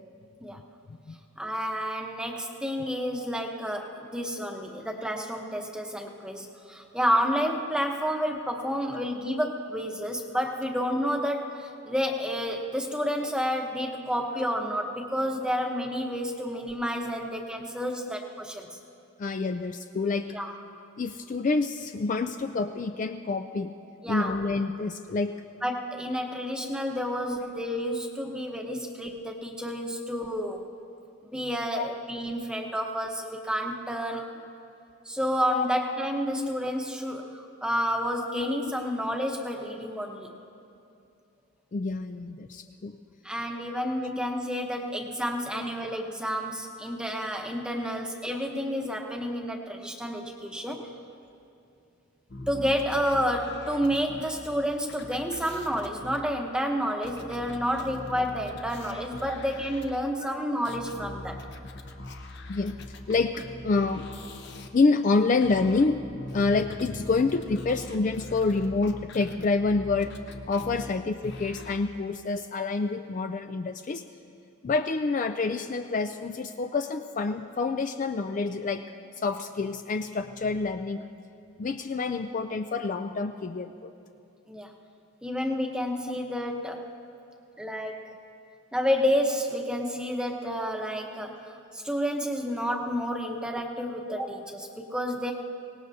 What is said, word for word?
Yeah. And next thing is like uh, this only the classroom testers and quiz. Yeah, online platform will perform will give a quizzes, but we don't know that they uh, the students uh, did copy or not, because there are many ways to minimize and they can search that questions. Ah, yeah, that's true. Like Yeah, if students wants to copy, he can copy in yeah. online test. Like But in a traditional, there was they used to be very strict. The teacher used to be a, be in front of us. We can't turn. So on that time, the students should, uh, was gaining some knowledge by reading only. yeah, yeah, that's true. And even we can say that exams, annual exams, inter, uh, internals, everything is happening in a traditional education to get uh, to make the students to gain some knowledge, not the entire knowledge. They are not required the entire knowledge, but they can learn some knowledge from that. Yeah, like uh, in online learning, uh, like it's going to prepare students for remote tech-driven work, offer certificates and courses aligned with modern industries. But in uh, traditional classrooms, it's focused on fun, foundational knowledge like soft skills and structured learning, which remain important for long-term career growth. Yeah, even we can see that uh, like nowadays we can see that uh, like uh, students is not more interactive with the teachers, because they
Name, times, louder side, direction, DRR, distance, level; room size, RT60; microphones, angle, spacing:
voice 1, 1.4-18.8 20.3-20.5 24.0-24.3 25.6-30.7 31.2-34.4 35.0-40.4 43.2-50.9 52.5-61.4 84.5-84.7 85.2-86.9 87.6-88.0 88.7-95.3, equal, 5° right, 2 dB, 0.9 m, -30 dB
voice 2, 19.2-20.3 21.0-23.7 24.1-25.4 27.2-27.5 31.7-31.8 35.5-35.7 36.4-36.5 38.4-38.5 41.7-43.0 44.0-44.2 45.5-45.6 62.5-62.8 63.1-64.1 64.7-70.1 70.5-74.0 74.6-78.8 79.2-81.0 81.6-83.9, left 3 dB, 35° left, 7 dB, 0.3 m, -27 dB
sound 1, 52.3-59.9 60.6-64.7 65.4-71.8, left 2 dB, 55° left, 0.9 m, -42 dB
24.5 x 18.5 x 2.7 m, 2.7 s
head